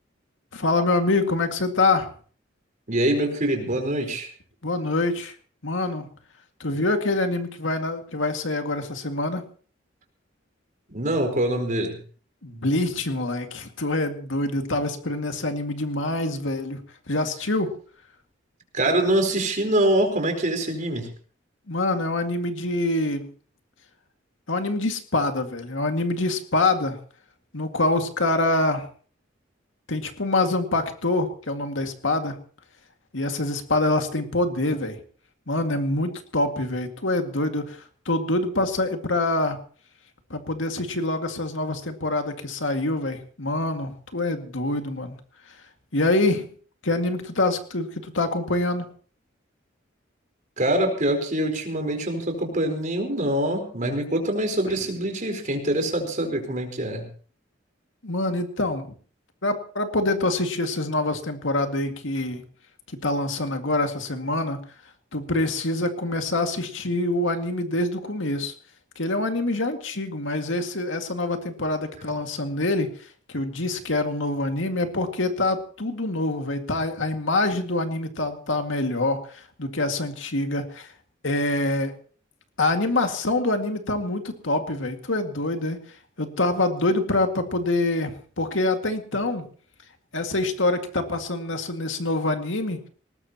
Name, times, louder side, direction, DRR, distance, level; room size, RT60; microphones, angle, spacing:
voice 1, 0.5-2.1 4.6-5.4 5.6-6.1 6.6-9.5 12.4-16.8 17.1-17.7 21.7-23.3 24.5-27.0 27.5-28.9 29.9-32.4 33.1-35.0 35.5-39.6 40.3-45.2 45.9-46.5 46.8-48.9 54.7-54.8 58.0-58.9 59.4-62.4 62.9-64.6 65.1-68.5 69.0-72.9 73.3-80.9 81.2-81.9 82.6-85.8 86.2-89.5 90.1-92.8, left 2 dB, 85° left, 5 dB, 2.2 m, -25 dB
voice 2, 2.9-4.3 10.9-12.0 18.7-21.1 50.6-57.1, right 1 dB, 45° right, 3 dB, 4.4 m, -24 dB
20.0 x 19.0 x 3.0 m, 0.42 s
head